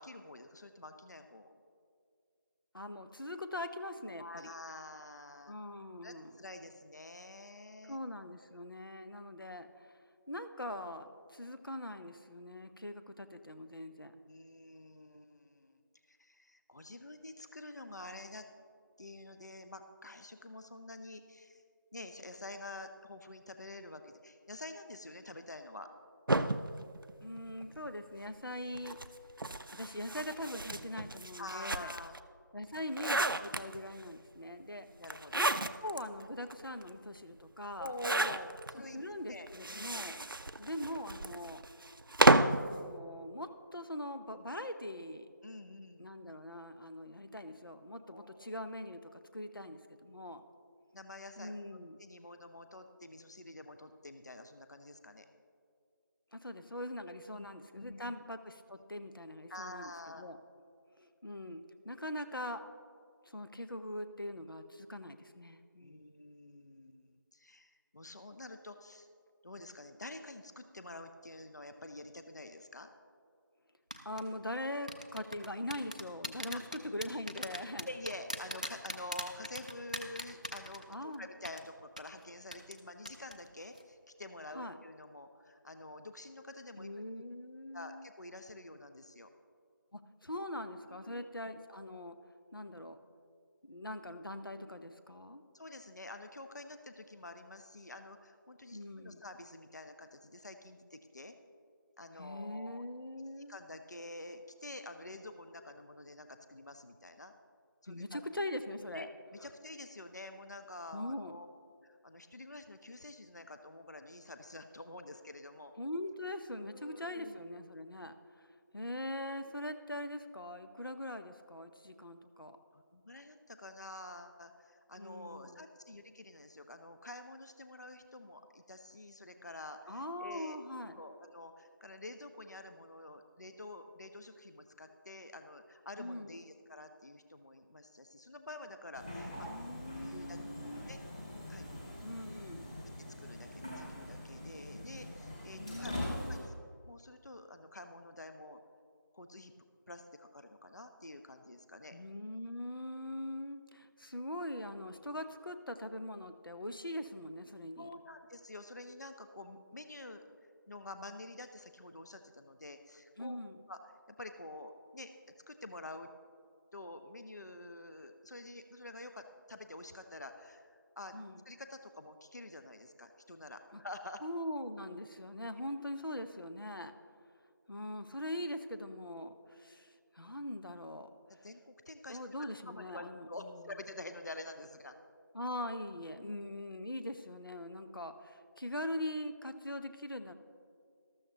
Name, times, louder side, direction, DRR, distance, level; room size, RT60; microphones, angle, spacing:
voice 1, 0.0-1.5 4.2-5.5 6.0-8.0 14.2-15.8 16.1-18.5 19.0-21.6 21.9-25.9 31.4-32.2 35.0-35.5 37.8-40.0 45.4-46.1 48.1-48.5 50.9-51.5 52.0-55.3 57.3-58.1 58.7-58.8 59.5-60.3 65.8-69.1 69.4-72.9 76.5-76.6 77.8-86.9 87.7-89.3 90.9-91.3 95.5-101.3 102.0-102.8 103.5-107.3 107.8-108.2 108.9-109.1 109.3-111.5 111.8-115.7 116.7-117.4 122.7-130.6 131.0-139.5 140.0-141.0 141.5-141.7 143.2-145.9 146.3-146.5 146.8-148.6 149.1-149.5 149.9-152.0 157.8-160.2 160.7-163.4 163.7-163.8 164.1-165.1 165.5-166.1 166.7-171.2 171.5-174.2 181.3-182.2 182.7-185.0 186.2-186.4, left 2 dB, 55° left, 8 dB, 0.7 m, -48 dB
voice 2, 2.7-4.5 5.5-6.4 7.8-10.0 10.3-14.2 27.2-29.0 29.7-31.9 32.5-34.9 35.4-35.5 35.8-37.9 38.8-40.2 40.6-41.6 42.7-45.3 46.0-50.4 51.4-52.0 56.3-59.9 60.2-60.4 61.0-62.7 63.3-66.1 74.0-77.9 80.9-81.3 84.5-84.8 86.8-88.1 89.9-92.2 92.5-93.0 93.6-95.4 98.7-99.3 102.2-103.5 107.9-109.1 110.9-111.4 115.8-118.1 118.7-122.6 125.0-125.6 129.9-131.0 136.0-136.4 139.2-140.9 142.0-142.7 145.5-146.5 151.9-157.9 163.2-163.6 171.1-171.4 173.7-173.8 174.2-176.9 177.7-181.1 182.1-183.6 185.3-190.3, left 1 dB, 90° left, 9 dB, 0.8 m, -42 dB
sound 1, 26.3-27.9 28.7-32.2 32.6-34.0 35.0-36.0 36.5-36.6 36.8-36.9 37.8-38.7 39.5-42.7, right 2 dB, 80° right, 0.5 m, -31 dB
sound 2, 73.9-74.2 74.9-81.1 81.4-81.6 82.0-82.1 82.5-82.8 83.1-83.3 83.6-83.8, equal, 20° right, 0.4 m, -40 dB
sound 3, 138.9-146.4, left 1 dB, 20° left, 1.5 m, -43 dB
13.0 x 13.0 x 2.9 m, 2.2 s
figure-of-eight pair, 170°, 11 cm